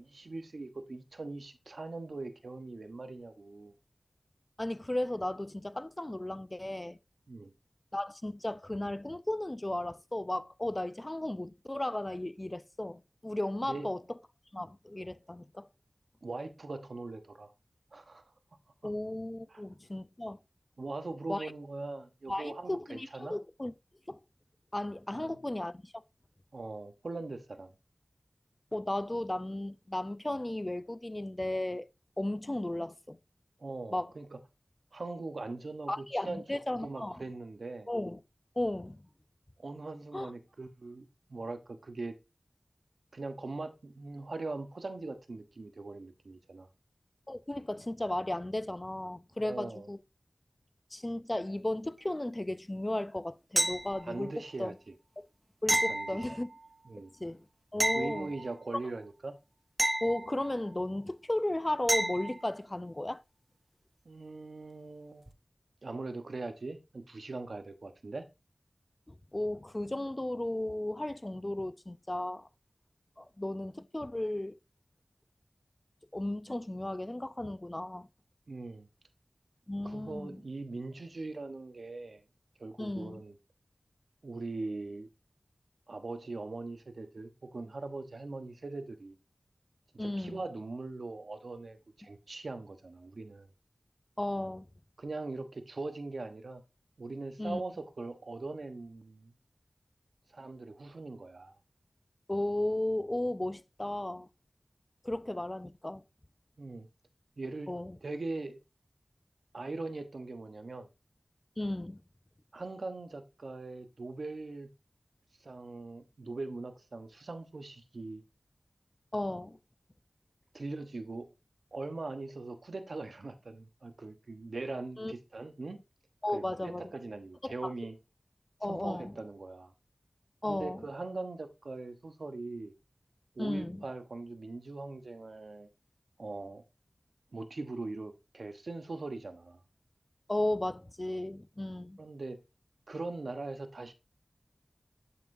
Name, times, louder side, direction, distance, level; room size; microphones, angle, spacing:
voice 1, 0.0-3.7 7.3-7.5 13.7-13.9 16.2-17.5 17.9-18.2 18.8-18.9 19.5-19.6 20.8-23.4 25.1-25.4 26.5-27.7 33.6-34.4 34.9-36.4 36.8-37.9 39.6-42.1 43.1-46.7 49.4-49.9 54.0-54.9 55.9-56.4 56.8-57.1 57.9-59.4 64.0-65.3 65.8-68.2 78.5-78.9 79.8-82.2 82.6-83.3 84.2-85.1 85.9-89.2 89.9-93.5 95.0-96.6 97.0-99.3 100.3-101.5 106.6-106.9 107.4-107.7 108.0-108.6 109.5-110.9 112.5-114.7 115.4-118.2 120.5-121.3 121.7-125.8 126.3-127.9 128.7-129.7 130.5-132.7 133.3-135.7 136.2-136.6 137.3-139.6 142.0-142.4 142.9-143.9, right 3 dB, 80° right, 1.1 m, -41 dB
voice 2, 4.6-7.0 7.9-14.0 14.5-15.7 18.8-20.4 21.3-21.5 22.3-23.7 24.1-24.2 24.7-26.0 28.7-31.9 32.2-33.2 33.9-34.1 35.9-37.2 37.9-38.2 38.6-39.0 40.1-40.3 47.3-50.0 50.9-54.8 55.6-56.5 57.1-57.5 57.7-58.3 60.0-63.2 69.1-72.5 73.2-74.5 76.1-78.1 79.7-80.4 82.8-83.2 90.0-90.4 94.2-94.7 97.4-97.6 102.3-104.3 105.0-106.0 107.7-108.0 111.6-112.0 119.1-119.6 125.0-125.1 126.2-126.8 127.4-127.7 128.6-129.1 130.4-130.8 133.4-133.8 140.3-142.0, left 1 dB, 30° left, 0.5 m, -35 dB
sound 1, 53.6-54.3 55.7-56.8 57.8-58.8 59.8-60.8 61.9-62.5 65.3-65.4, right 1 dB, 25° right, 1.0 m, -31 dB
11.0 x 5.9 x 2.7 m
wide cardioid pair, 45°, 0 cm